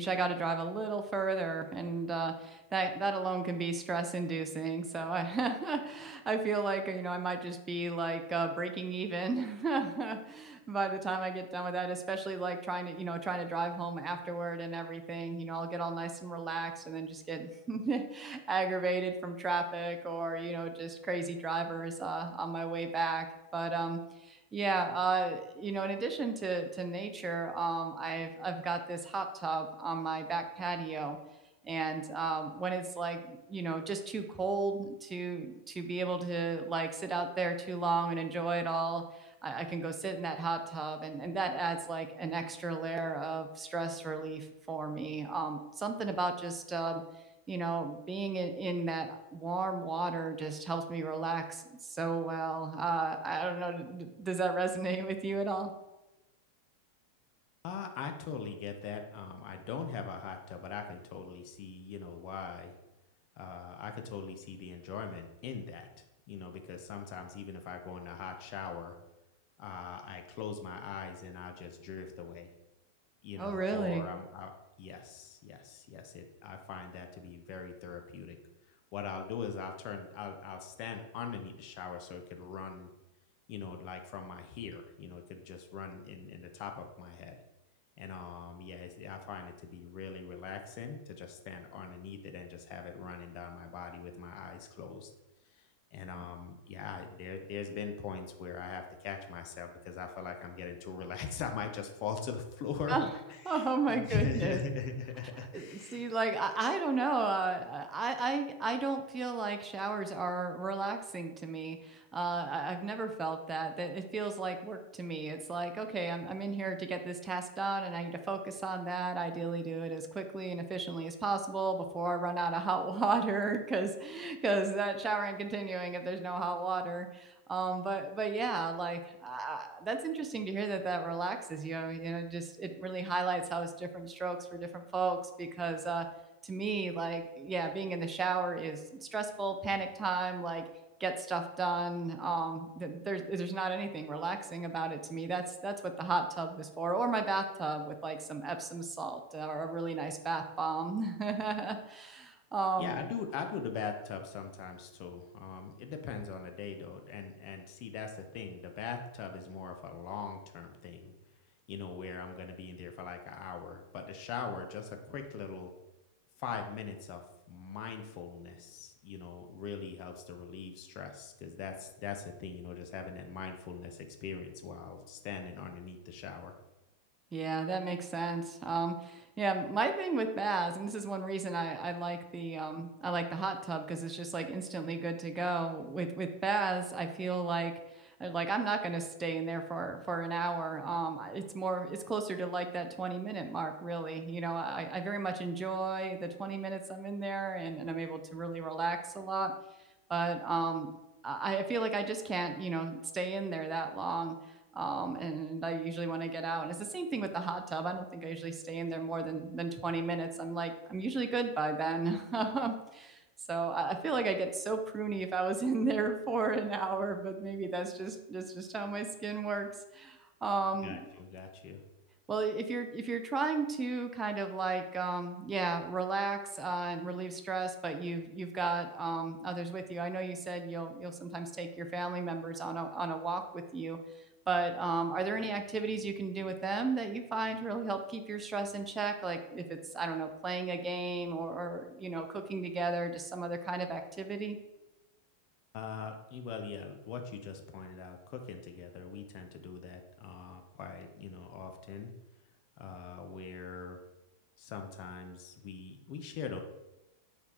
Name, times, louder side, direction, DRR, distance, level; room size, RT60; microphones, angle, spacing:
voice 1, 0.0-23.3 23.5-31.2 31.6-47.0 47.5-55.7 73.4-74.1 102.9-103.1 103.5-104.6 105.5-136.1 136.4-140.6 141.0-153.0 177.3-199.5 200.1-200.9 201.2-204.4 204.7-213.2 213.5-221.0 222.3-234.0 234.5-244.6, right 3 dB, 20° right, 6 dB, 0.4 m, -34 dB
voice 2, 57.6-62.7 63.4-68.9 69.6-72.5 73.2-74.5 74.8-78.4 78.9-82.9 83.5-87.4 88.0-95.1 95.5-106.1 152.8-161.1 161.7-165.7 166.4-167.2 167.5-176.5 220.8-221.8 245.7-252.1 252.8-254.0 254.6-256.6, left 6 dB, 45° left, 5 dB, 0.5 m, -41 dB
4.0 x 3.3 x 2.9 m, 0.98 s
figure-of-eight pair, 90°, 0 cm